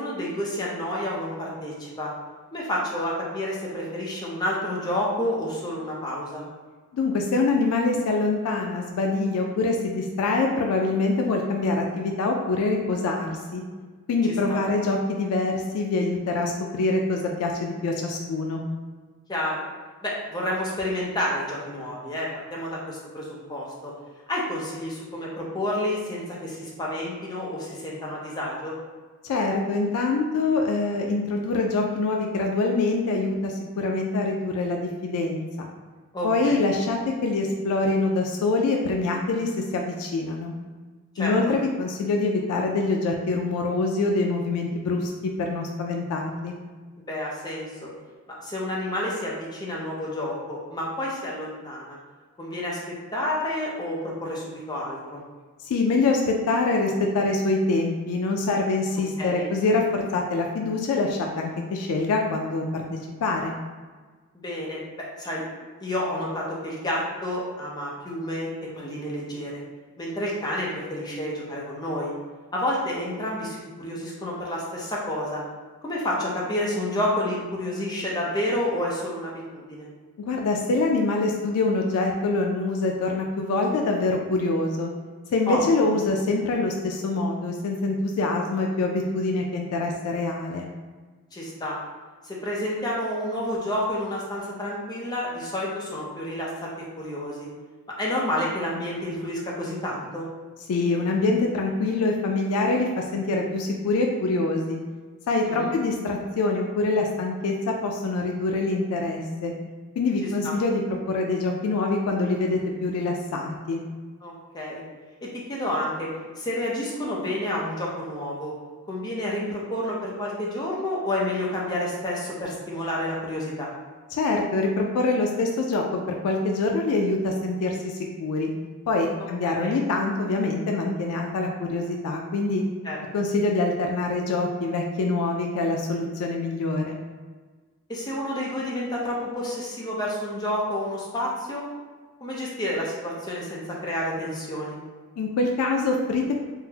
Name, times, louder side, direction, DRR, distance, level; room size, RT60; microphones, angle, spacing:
voice 1, 0.0-2.1 2.5-6.4 14.5-14.6 19.3-19.6 20.0-23.9 24.3-28.7 36.1-36.7 41.1-41.3 47.1-47.9 48.3-52.0 52.4-52.8 53.1-55.2 59.2-59.4 64.3-65.4 65.8-69.6 70.0-72.1 72.5-75.4 75.8-79.9 85.5-85.9 91.3-91.8 92.2-96.7 97.0-97.5 98.0-100.3 105.4-105.7 110.2-110.5 114.2-114.8 115.2-116.1 116.4-118.5 118.9-123.7 129.4-129.8 132.8-133.0 137.9-141.6 142.2-144.8, left 1 dB, 20° left, -4 dB, 0.5 m, -29 dB
voice 2, 6.9-13.6 14.1-18.6 29.2-35.7 36.2-40.5 41.2-46.5 55.6-62.8 63.2-63.5 80.2-84.9 85.3-90.7 100.7-104.8 105.3-109.5 110.0-113.8 124.1-128.5 128.9-132.6 133.1-137.0 145.2-146.4, left 3 dB, 90° left, 1 dB, 0.3 m, -25 dB
3.7 x 2.0 x 2.7 m, 1.4 s
head